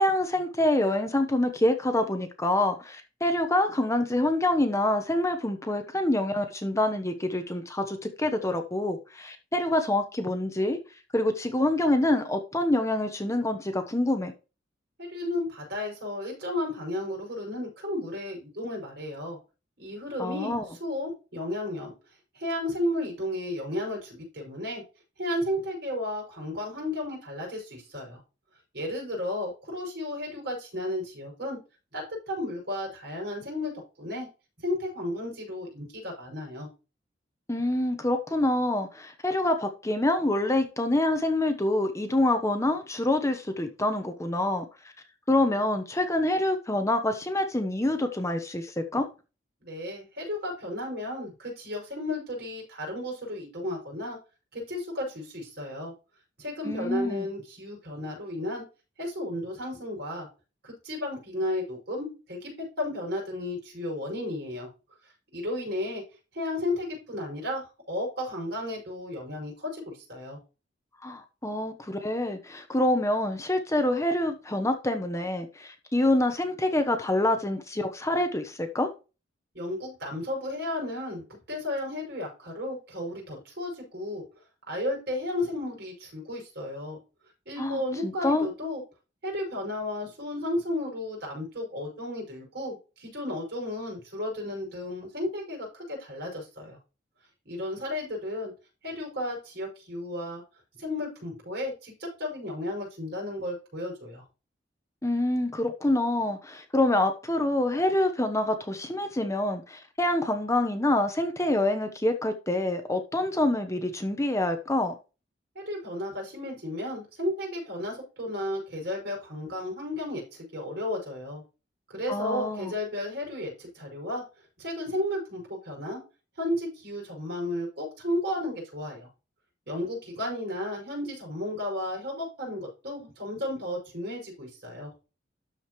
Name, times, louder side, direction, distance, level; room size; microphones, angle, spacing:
voice 1, 0.0-10.8 11.1-14.3 20.2-20.6 37.5-44.6 45.3-49.1 56.7-57.3 71.0-78.9 87.6-88.5 105.0-114.9 122.1-122.7, left 1 dB, 15° left, 1.0 m, -26 dB
voice 2, 15.0-19.4 19.8-21.9 22.3-24.8 25.2-28.2 28.7-31.6 31.9-33.7 34.0-34.3 34.6-36.7 49.6-54.2 54.5-55.9 56.4-58.6 59.0-60.3 60.6-62.5 62.8-64.7 65.3-66.0 66.3-70.4 79.5-84.2 84.7-87.0 87.5-88.8 89.2-96.8 97.5-98.5 98.8-100.4 100.8-104.2 115.6-121.4 121.9-124.2 124.6-126.0 126.4-129.1 129.7-134.9, left 1 dB, 60° right, 5.7 m, -33 dB
12.5 x 5.1 x 3.1 m
head